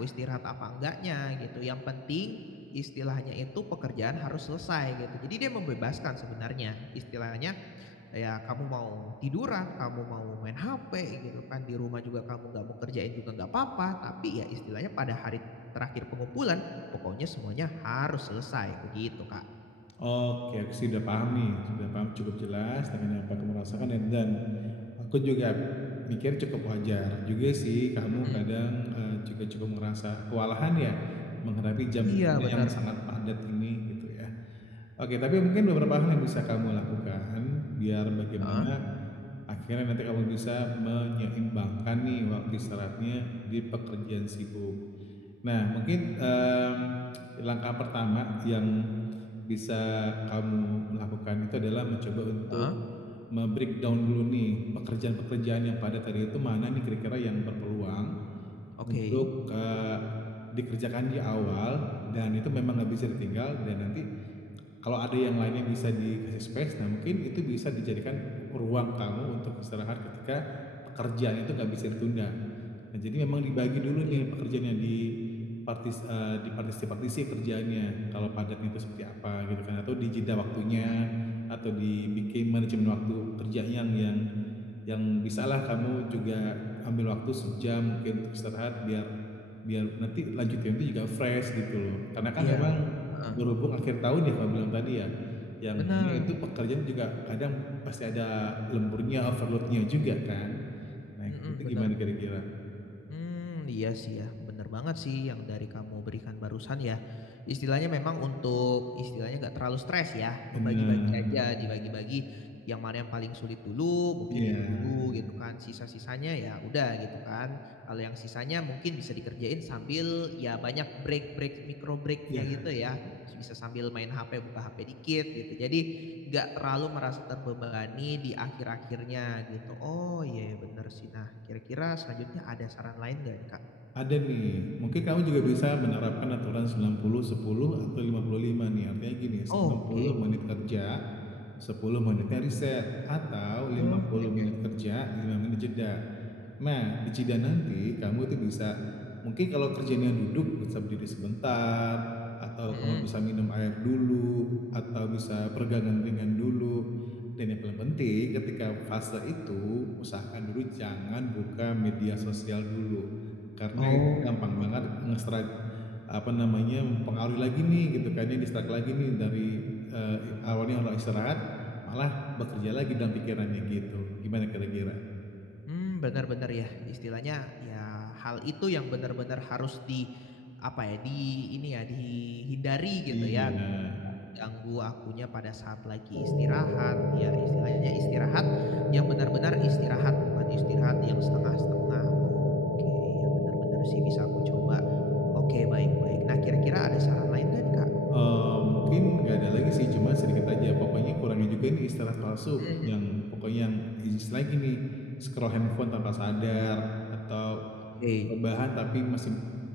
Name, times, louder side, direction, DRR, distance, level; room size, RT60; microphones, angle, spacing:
voice 1, 0.0-2.4 2.7-15.4 15.7-16.6 16.9-19.4 28.1-28.5 32.0-32.7 38.4-38.7 52.5-52.8 58.8-59.3 74.0-74.2 80.8-80.9 92.4-92.8 93.1-93.4 95.8-96.4 101.2-101.9 103.1-117.6 117.9-123.0 123.3-125.8 126.2-133.4 139.5-140.2 143.8-144.5 152.7-153.1 163.8-164.3 164.8-164.9 175.7-180.3 180.6-183.5 184.0-192.6 192.9-194.3 194.5-194.8 195.3-197.9 202.6-202.9 208.0-208.3, left 4 dB, 65° left, 12 dB, 0.5 m, -34 dB
voice 2, 20.0-24.4 25.0-25.6 26.1-30.9 31.4-34.3 34.8-38.8 39.5-44.7 45.4-47.0 47.4-48.9 49.5-52.7 53.3-58.2 58.8-60.1 60.5-64.1 64.8-70.0 70.3-70.4 70.9-72.3 72.9-75.1 75.7-81.1 81.5-84.3 84.9-89.1 89.6-92.9 93.3-95.1 95.6-100.6 101.2-102.5 110.5-111.3 114.3-114.9 122.3-122.5 133.9-141.0 141.6-146.0 146.6-148.8 149.2-152.0 152.4-156.9 157.4-163.1 163.6-165.5 166.1-171.4 171.8-175.0 183.1-184.1 198.1-204.8 205.2-206.9 207.3-207.6 208.3-209.4, left 1 dB, 30° left, 5 dB, 0.9 m, -30 dB
sound 1, 186.1-201.1, left 1 dB, 90° left, 1.3 m, -27 dB
23.5 x 9.4 x 5.2 m, 2.8 s
head